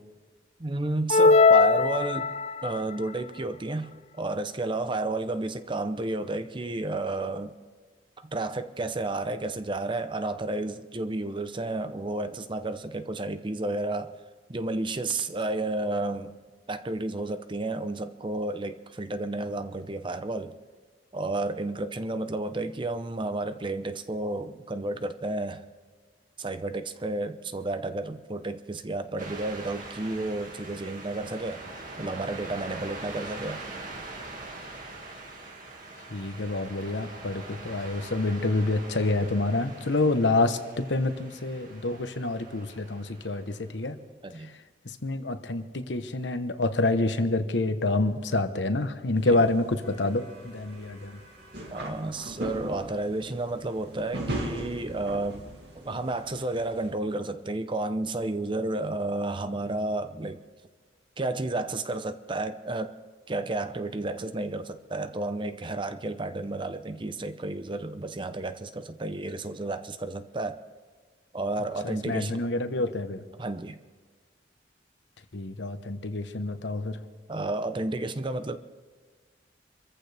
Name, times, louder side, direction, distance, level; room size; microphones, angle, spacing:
voice 1, 0.6-2.3 2.6-7.5 8.2-14.2 14.5-16.4 16.7-20.6 21.1-25.7 26.4-31.6 32.0-33.6 44.2-44.5 49.2-49.5 51.7-55.5 55.8-60.4 61.2-62.9 63.3-70.6 71.3-72.4 73.4-73.8 77.3-78.6, right 2 dB, 30° right, 0.7 m, -31 dB
sound 1, 1.1-2.8, left 4 dB, 35° left, 0.4 m, -19 dB
sound 2, 29.2-43.7, right 2 dB, 50° right, 2.1 m, -43 dB
voice 2, 36.1-44.0 45.0-51.2 71.8-73.2 75.3-77.0, left 2 dB, 85° left, 1.1 m, -27 dB
sound 3, 49.2-56.9, right 1 dB, 65° right, 2.2 m, -39 dB
26.5 x 14.5 x 3.4 m
head